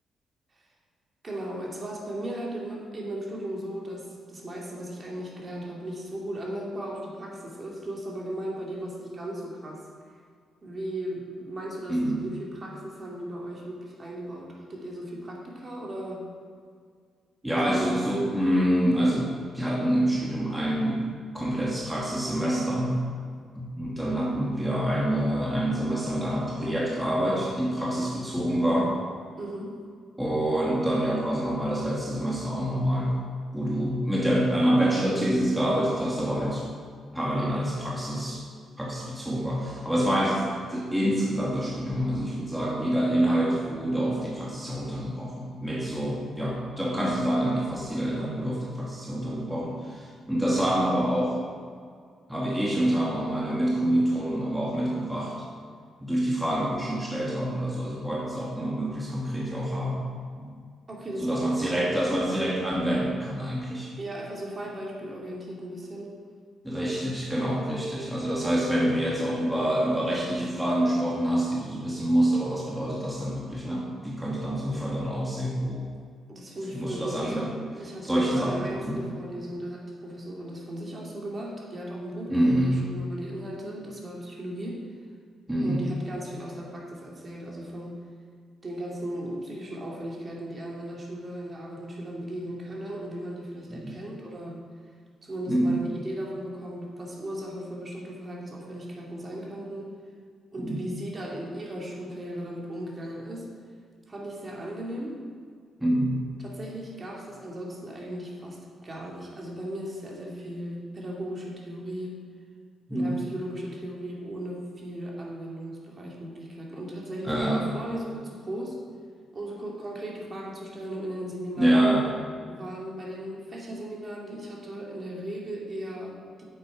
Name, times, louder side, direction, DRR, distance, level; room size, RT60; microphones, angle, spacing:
voice 1, 1.2-9.9 10.6-16.3 17.5-17.6 18.0-18.3 29.4-29.8 60.9-61.8 64.0-66.2 76.3-84.8 85.6-88.0 88.6-94.6 95.2-99.9 100.5-103.5 104.1-105.2 106.4-112.2 112.9-118.8 119.3-122.0 122.5-126.4, right 1 dB, 35° right, -2 dB, 2.4 m, -37 dB
voice 2, 11.9-12.2 17.4-21.1 21.3-23.0 23.5-28.9 30.2-33.1 33.5-36.6 37.1-38.4 38.8-51.4 52.3-55.3 56.0-60.0 60.4-60.5 61.2-63.9 66.6-75.9 76.7-77.5 78.0-79.1 82.3-82.8 85.5-85.9 93.7-94.0 95.5-95.8 100.6-100.8 105.8-106.2 112.9-113.2 117.2-117.7 121.6-122.1, right 1 dB, 5° right, -4 dB, 1.6 m, -26 dB
9.1 x 7.7 x 4.8 m, 2.1 s
cardioid pair, 85°, 0 cm